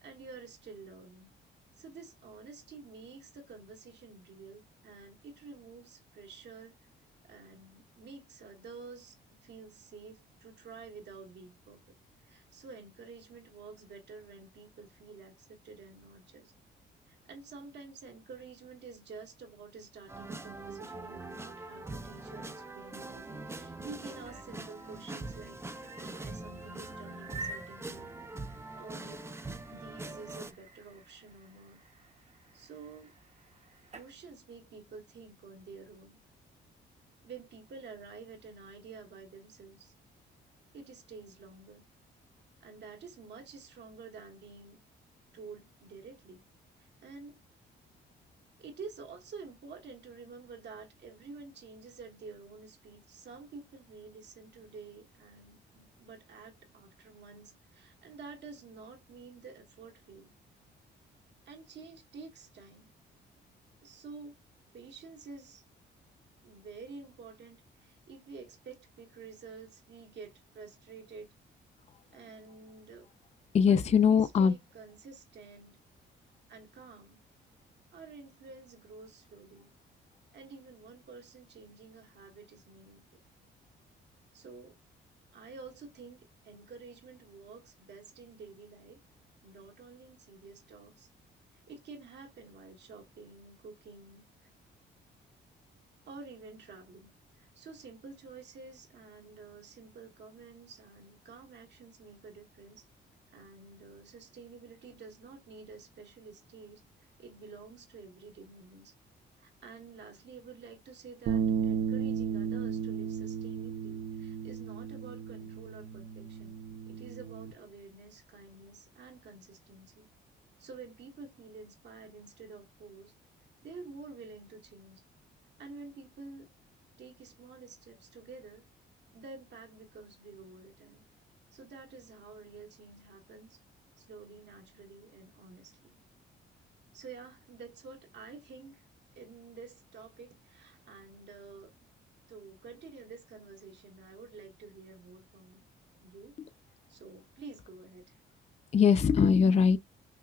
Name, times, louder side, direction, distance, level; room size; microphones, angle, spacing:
voice 1, 0.0-1.3 1.8-6.9 7.2-11.8 12.2-16.5 17.1-28.1 28.7-29.3 29.7-31.8 32.5-33.1 34.0-36.2 37.2-39.9 40.7-41.8 42.6-44.8 45.3-46.4 46.8-47.4 48.6-60.3 61.5-62.9 63.8-64.4 64.7-65.6 66.4-71.3 72.1-73.1 73.6-73.8 74.1-75.8 76.5-77.2 77.9-79.7 80.3-83.0 84.3-84.8 85.3-89.0 89.4-91.1 91.7-94.5 96.1-102.9 103.3-108.9 109.4-116.6 116.9-120.1 120.6-123.1 123.6-125.0 125.6-126.5 127.0-128.7 129.1-131.0 131.5-133.6 134.0-135.9 136.9-138.8 139.1-141.7 142.3-145.6 145.9-146.4 146.9-148.2, right 4 dB, 60° right, 1.3 m, -50 dB
sound 1, 20.1-30.5, right 2 dB, 15° right, 0.6 m, -43 dB
sound 2, 24.3-34.1, right 3 dB, 35° right, 1.0 m, -50 dB
voice 2, 73.5-74.6 148.7-149.8, left 6 dB, 35° left, 0.4 m, -22 dB
sound 3, 111.3-117.5, right 7 dB, 85° right, 0.6 m, -34 dB
5.8 x 2.2 x 2.4 m
cardioid pair, 90°, 20 cm